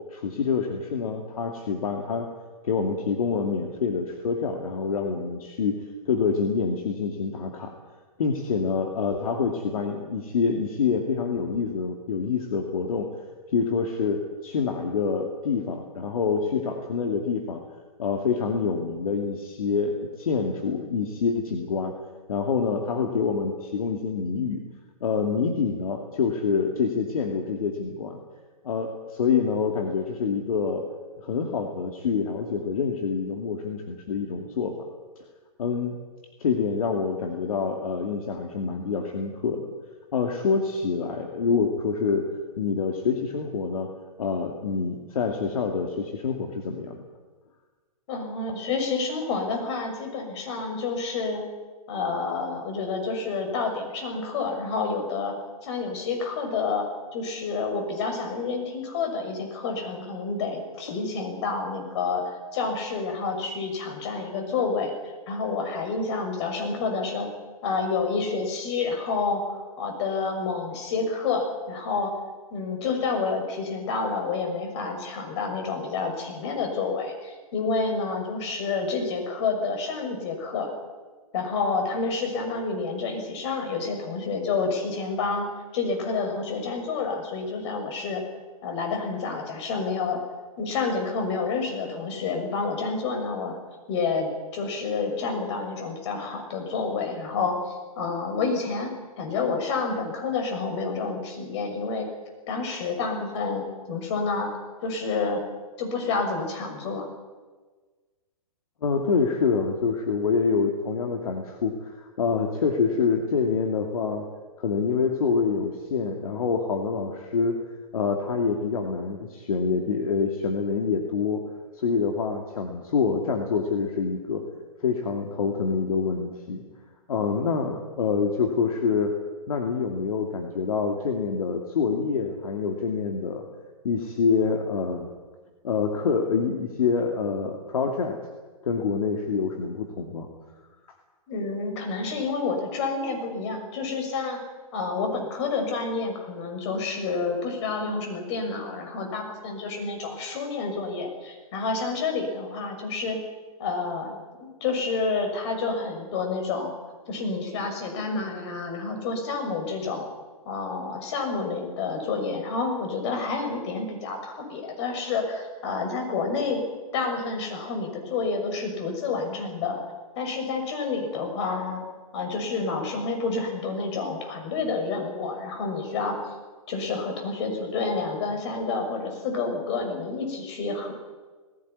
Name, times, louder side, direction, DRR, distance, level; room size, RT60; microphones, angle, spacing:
voice 1, 0.1-2.3 2.6-7.7 8.2-13.1 13.5-17.6 18.0-21.9 22.3-24.6 25.0-28.2 28.6-30.8 31.2-34.9 35.6-36.0 36.4-39.7 40.1-42.2 42.6-43.9 44.2-47.0 108.8-114.2 114.6-117.6 117.9-121.4 121.8-124.4 124.8-126.6 127.1-129.1 129.5-133.5 133.8-135.1 135.6-138.2 138.6-140.3, left 5 dB, 70° left, 3 dB, 2.5 m, -26 dB
voice 2, 48.1-51.4 51.9-55.3 55.6-64.9 65.3-67.3 67.6-69.4 69.8-72.1 72.5-80.7 81.3-85.5 85.7-88.2 88.6-90.2 90.6-93.6 93.9-102.1 102.5-104.5 104.8-105.4 105.8-107.1 141.3-144.4 144.7-153.2 153.6-156.7 157.1-160.1 160.4-166.6 166.9-169.8 170.1-171.8 172.1-176.2 176.7-180.9, left 4 dB, 45° left, 3 dB, 6.6 m, -29 dB
19.0 x 16.5 x 9.7 m, 1.4 s
hypercardioid pair, 125°, 19 cm